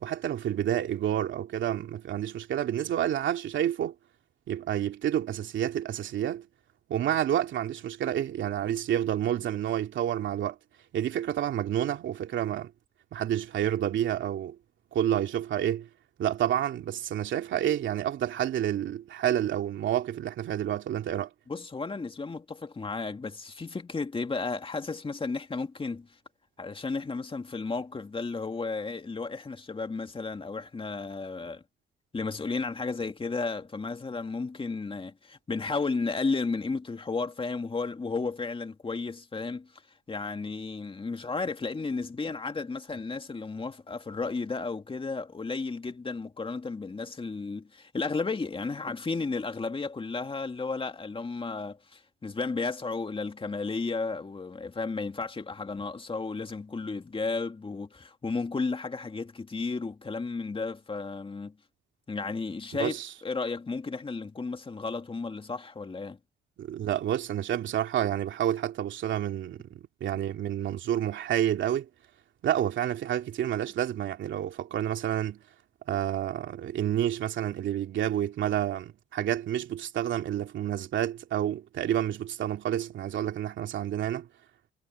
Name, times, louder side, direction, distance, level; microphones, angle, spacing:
voice 1, 0.0-3.9 4.5-6.5 6.9-10.6 10.9-12.7 13.1-14.6 14.9-15.9 16.2-21.3 62.8-63.1 66.6-71.9 72.4-75.4 75.9-84.3, right 11 dB, 70° right, 2.8 m, -29 dB
voice 2, 21.5-26.1 26.6-31.6 32.1-39.7 40.1-61.5 62.1-66.2, left 4 dB, 25° left, 2.3 m, -33 dB
cardioid pair, 90°, 20 cm